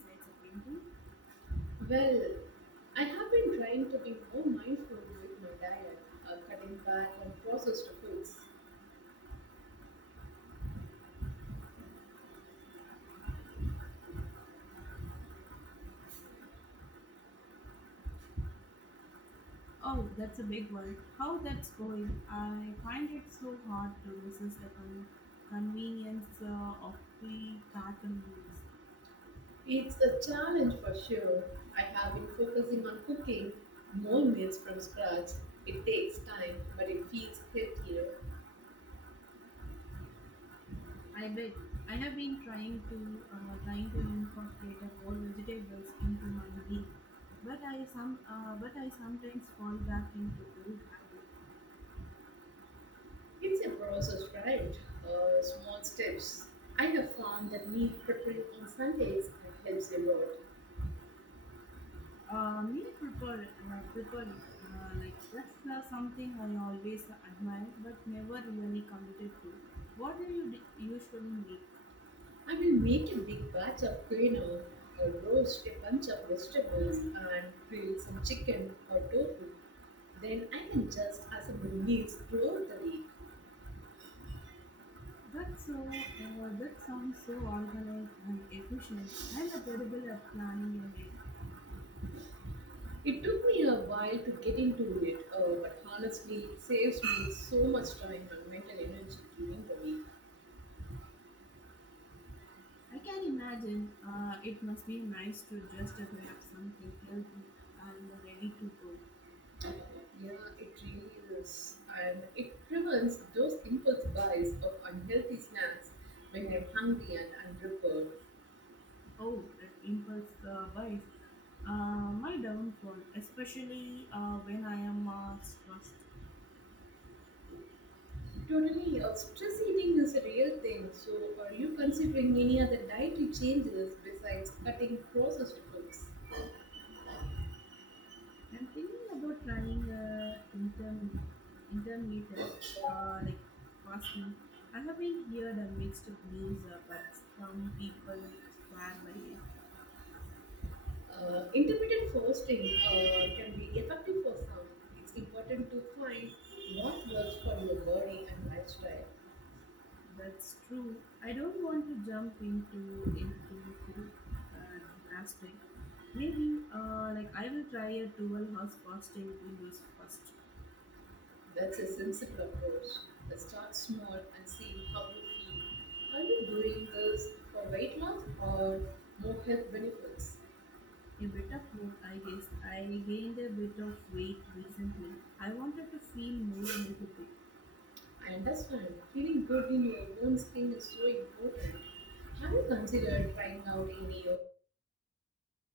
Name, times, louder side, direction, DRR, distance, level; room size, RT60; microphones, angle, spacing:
voice 1, 0.4-0.8 19.8-25.1 25.5-28.5 41.1-41.6 41.9-46.9 47.4-51.2 62.3-69.6 70.0-71.6 85.3-91.1 102.9-107.4 107.8-109.0 119.2-121.0 121.6-125.8 138.5-141.2 141.7-142.5 142.8-143.4 143.8-144.4 144.7-147.0 147.4-148.4 148.7-149.4 160.1-164.1 164.5-165.5 166.1-169.7 170.0-170.1 181.2-187.3, equal, 10° left, -2 dB, 2.6 m, -42 dB
voice 2, 1.9-2.4 3.0-5.0 5.4-5.9 6.3-6.4 6.6-8.2 13.6-13.7 29.7-31.4 31.7-33.5 33.9-35.2 35.7-38.1 43.9-44.0 53.4-54.7 55.0-56.4 56.8-58.5 58.8-59.2 59.6-60.3 72.5-74.6 75.0-77.5 77.7-79.5 80.2-83.0 85.9-86.1 89.2-89.3 93.0-99.0 99.6-100.0 109.6-109.7 110.2-110.5 110.9-111.0 111.3-111.4 111.9-112.4 112.7-115.2 115.5-115.8 116.3-117.6 117.8-118.1 128.5-133.9 134.2-134.4 134.8-135.5 136.3-136.5 137.1-137.2 142.4-142.7 144.0-144.1 151.2-154.3 155.2-159.0 171.6-173.0 173.5-174.2 174.6-177.2 177.5-178.9 179.2-179.9 186.7-186.8 188.2-191.7 192.4-194.4, right 1 dB, 85° right, -3 dB, 3.5 m, -34 dB
16.5 x 6.5 x 9.1 m, 0.41 s
head